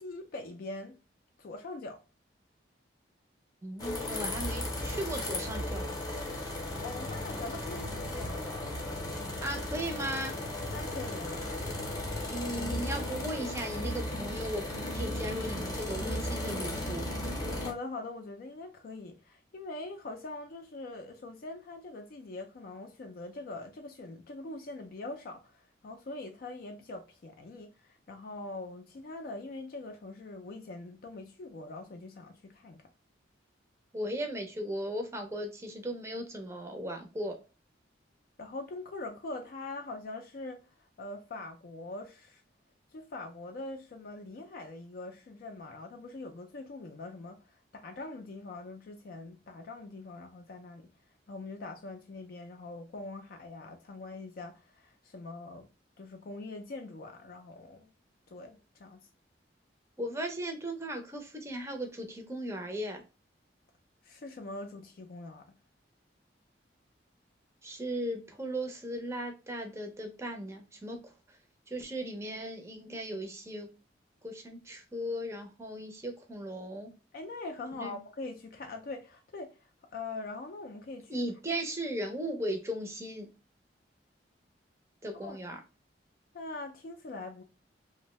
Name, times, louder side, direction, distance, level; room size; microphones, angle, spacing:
voice 1, 0.0-1.0 1.4-2.0 6.8-8.4 10.7-11.5 17.6-32.8 38.4-40.6 41.0-42.4 42.9-50.9 51.3-55.7 56.0-57.9 58.3-59.0 64.0-65.6 77.1-81.3 85.1-85.4 86.3-87.4, left 2 dB, 50° left, 0.4 m, -43 dB
voice 2, 3.6-6.1 9.4-10.3 12.3-17.1 33.9-37.4 60.0-63.0 67.6-71.4 71.7-73.7 74.2-76.9 77.7-78.0 81.1-83.3 85.0-85.6, right 1 dB, 15° right, 0.5 m, -37 dB
sound 1, 3.8-17.7, left 1 dB, 20° left, 0.7 m, -35 dB
2.6 x 2.1 x 3.0 m
head